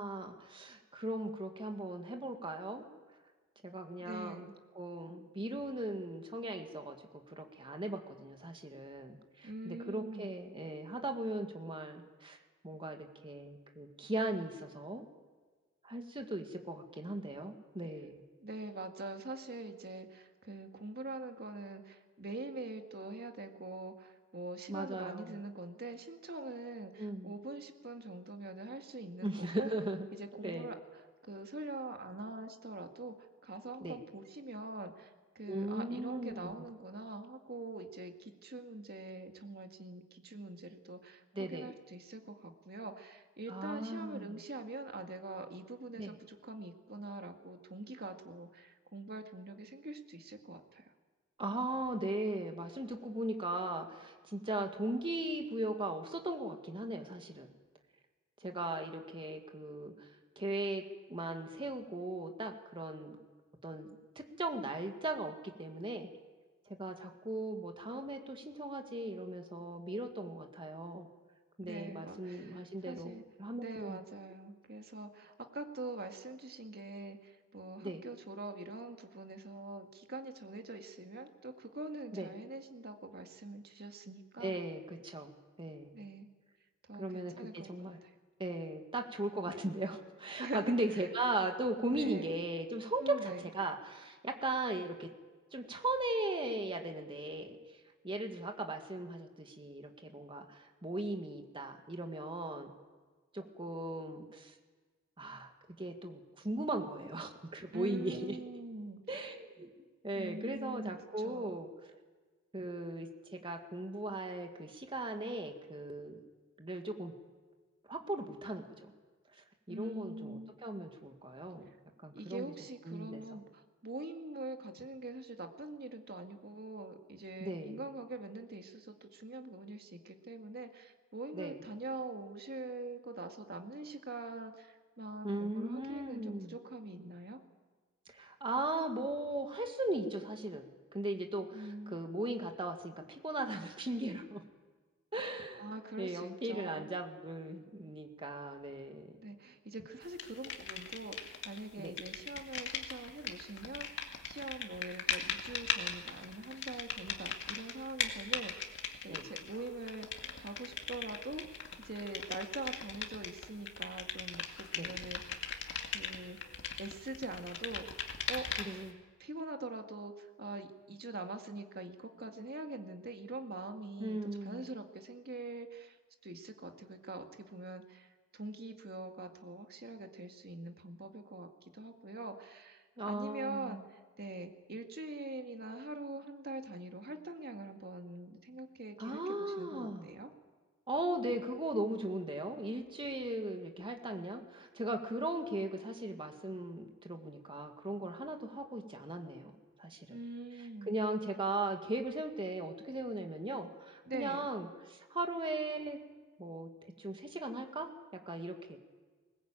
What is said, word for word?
아 그럼 그렇게 한번 해 볼까요? 제가 그냥 네. 쪼끔 미루는 성향이 있어 가지고 그렇게 안 해 봤거든요 사실은. 근데 음. 그렇게 예 하다 보면 정말 뭔가 이렇게 그 기한이 있어서 할 수도 있을 것 같긴 한데요. 네. 네 맞아요. 사실 이제 그 공부라는 거는 매일매일 또 해야 되고 뭐 시간이 많이 맞아요. 드는 건데 신청은 음. 오 분 십 분 정도면은 할 수 있는 거고 이제 네. 공부를 그 설령 안 하시더라도 가서 한번 네. 보시면 그 '아 이런 게 음. 나오는구나.' 하고 이제 기출 문제 정말 진 기출 문제를 또 확인할 네네. 수도 있을 것 같고요. 일단 시험을 아. 응시하면 '아 내가 이 부분에서 네. 부족함이 있구나.'라고 동기가 더 공부할 동력이 생길 수도 있을 것 같아요. 아 네. 말씀 듣고 보니까 진짜 동기부여가 없었던 것 같긴 하네요 사실은. 제가 이렇게 그 계획만 세우고 딱 그런 어떤 특정 날짜가 없기 때문에 제가 자꾸 뭐 '다음에 또 신청하지.' 이러면서 미뤘던 것 같아요. 근데 네 막 말씀하신 대로 사실 네 하면은 맞아요. 그래서 아까 또 말씀 주신 게 뭐 네. 학교 졸업 이런 부분에서 기간이 정해져 있으면 또 그거는 네. 잘 해내신다고 말씀을 주셨으니까 네 그쵸. 네. 네. 더 그러면은 괜찮을 그게 것 정말 같아요. 예 딱 좋을 것 같은데요. 아 근데 제가 또 고민인 네. 게 좀 성격 음 네. 자체가 약간 이렇게 좀 쳐내야 되는데 예를 들어서 아까 말씀하셨듯이 이렇게 뭔가 모임이 있다 이러면 쪼끔 아 그게 또 궁금한 거예요 그 모임이. 음. 예 그래서 음 그쵸. 자꾸 그 제가 공부할 그 시간에 그를 쪼끔 확보를 못 하는 거죠. 이런 건 좀 음. 어떻게 하면 좋을까요? 약간 이게 그런 게 좀 혹시 고민돼서. 그러면 모임을 가지는 게 사실 나쁜 일은 또 아니고 이제 네. 인간관계를 맺는 데 있어서 또 중요한 부분일 수 있기 때문에 모임을 네. 다녀오시고 나서 남는 시간만 공부를 하기에는 좀 음. 부족함이 있나요? 아 뭐 할 수는 있죠 사실은. 근데 이제 또 그 음. 모임 갔다 왔으니까 피곤하다는 핑계로 아 그럴 예 수 연필을 안 있죠. 잡으니까 네. 네. 이제 그 사실 그런 부분도 만약에 네. 이제 시험을 신청을 해 보시면 시험 뭐 예를 들어 이 주 전이다 아니면 한 달 전이다 이런 상황에서는 그 네. 제 모임을 가고 싶더라도 이제 날짜가 정해져 있으니까 좀 어떻게 네. 보면은 그 애쓰지 않아도 어 네. 피곤하더라도 '아 이 주 남았으니까 이것까진 해야겠는데.' 이런 마음이 또 음. 자연스럽게 생길 수도 있을 것 같아요. 그러니까 어떻게 보면 동기부여가 더 확실하게 될 수 있는 방법일 것 같기도 하고요. 아니면 아. 네 일 주일이나 하루 한 달 단위로 할당량을 한번 생각해 계획해 보시는 건 아. 어때요? 어 네 그거 너무 좋은데요. 일 주일 이렇게 할당량? 제가 그런 계획을 사실 말씀 들어 보니까 그런 걸 하나도 하고 있지 않았네요 사실은. 음. 그냥 제가 계획을 세울 때 어떻게 세우냐면요. 네. 그냥 '하루에 뭐 대충 세 시간 할까?' 약간 이렇게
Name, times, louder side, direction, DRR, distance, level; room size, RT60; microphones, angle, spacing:
voice 1, 0.0-2.9 3.6-4.5 4.8-7.0 7.3-12.4 12.6-15.0 15.8-18.2 24.7-25.4 27.0-27.3 29.2-30.1 30.4-30.7 33.8-34.0 35.5-36.6 41.3-41.7 43.5-44.4 46.0-46.1 51.4-57.5 58.4-60.1 60.4-60.8 61.1-63.2 63.6-66.1 66.7-71.1 71.6-74.0 77.8-78.0 82.1-82.3 84.4-85.3 85.6-85.9 87.0-88.0 88.4-95.1 95.5-97.6 98.0-102.7 103.3-104.5 105.2-105.5 105.8-108.4 109.1-109.7 110.0-111.7 112.5-116.2 116.6-117.1 117.9-118.9 119.7-121.7 122.0-122.5 122.9-123.2 127.4-127.8 131.3-131.6 135.2-136.5 138.1-144.4 145.1-145.7 146.0-149.2 151.8-151.9 159.1-159.3 164.7-164.9 168.6-169.0 174.0-174.7 183.0-183.8 189.0-190.1 190.9-199.5 199.8-200.2 200.9-206.0 206.4-207.9 208.3-208.8, right 1 dB, 25° right, 5 dB, 2.0 m, -38 dB
voice 2, 4.0-4.5 9.4-10.3 18.4-29.7 30.1-50.9 71.6-73.2 73.6-84.6 85.9-86.3 86.9-87.7 88.0-88.1 90.4-91.1 91.9-92.3 93.0-93.5 107.7-109.0 110.2-111.5 119.7-120.5 122.1-137.4 141.5-142.0 145.6-146.9 149.2-165.5 165.8-166.4 166.8-168.0 168.3-168.5 168.7-168.8 169.2-176.0 176.2-190.3 200.1-200.9 204.1-204.5, right 2 dB, 50° right, 5 dB, 1.9 m, -44 dB
sound 1, 150.2-151.6 151.8-168.9, left 7 dB, 60° left, 2.2 m, -40 dB
20.5 x 20.0 x 8.8 m, 1.4 s
head